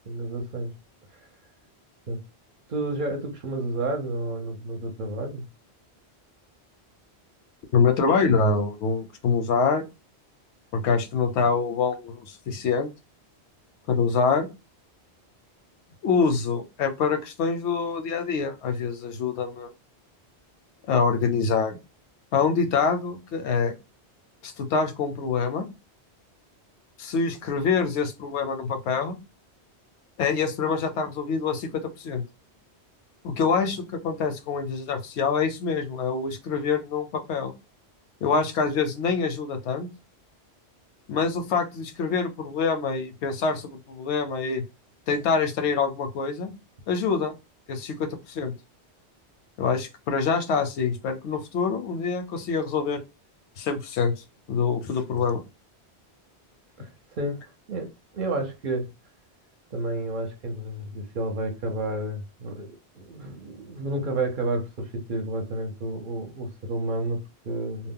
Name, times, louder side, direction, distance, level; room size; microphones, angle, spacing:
voice 1, 0.1-0.7 1.1-1.3 2.1-2.2 2.7-5.4 56.8-58.9 59.7-67.9, right 2 dB, 55° right, 0.7 m, -31 dB
voice 2, 7.7-9.9 10.7-12.9 13.9-14.5 16.0-19.7 20.9-21.8 22.3-23.7 24.4-25.7 27.0-29.2 30.2-32.2 33.2-37.5 38.2-39.9 41.1-44.6 45.1-46.5 46.9-47.3 47.7-48.5 49.6-53.0 53.6-54.1 54.5-55.4, left 5 dB, 85° left, 0.9 m, -25 dB
2.3 x 2.0 x 3.5 m
omnidirectional pair, 1.1 m